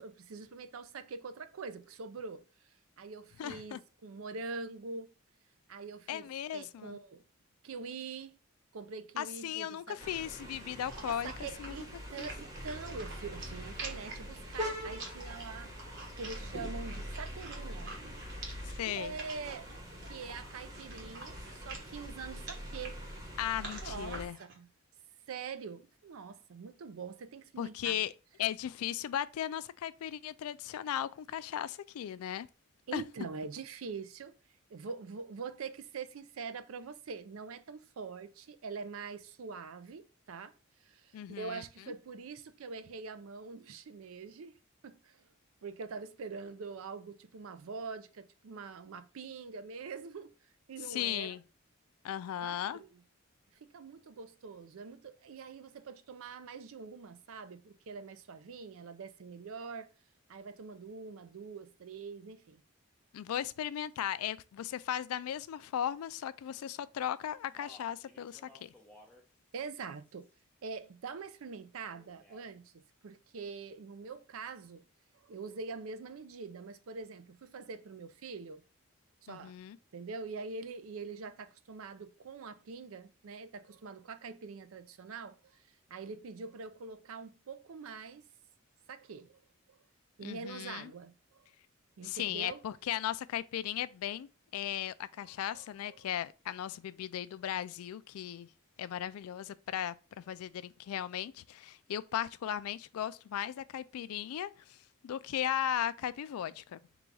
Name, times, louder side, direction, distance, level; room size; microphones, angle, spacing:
voice 1, 0.0-2.4 3.0-5.1 5.7-7.2 7.6-8.4 8.7-10.0 11.1-15.7 16.2-18.0 18.9-19.7 20.0-23.0 23.8-24.7 25.3-28.0 32.9-34.3 34.7-40.5 40.8-44.6 44.8-45.3 45.6-50.3 50.7-51.4 52.4-53.0 53.7-59.9 60.3-62.6 69.5-70.2 70.6-74.8 75.1-78.6 79.2-79.5 79.9-85.6 85.9-88.2 88.9-89.4 89.7-89.8 90.2-91.5 92.0-92.6 95.3-96.0, right 4 dB, 75° right, 0.4 m, -44 dB
voice 2, 3.4-3.8 6.1-7.0 9.2-11.3 11.6-11.8 12.2-12.3 18.6-19.1 23.4-24.4 27.6-28.1 28.4-32.5 32.9-33.0 41.1-41.6 50.9-51.4 52.0-52.8 63.1-68.7 79.3-79.8 90.2-90.9 92.0-94.3 94.5-98.5 98.8-104.8 105.0-106.8, left 10 dB, 90° left, 0.3 m, -37 dB
sound 1, 10.0-24.3, equal, 15° right, 1.0 m, -44 dB
me eating carrots, 10.8-24.6, right 3 dB, 55° right, 1.0 m, -48 dB
Speech, 67.3-69.2 69.5-70.4 71.8-72.5, left 1 dB, 5° left, 0.8 m, -58 dB
3.9 x 2.3 x 4.5 m
head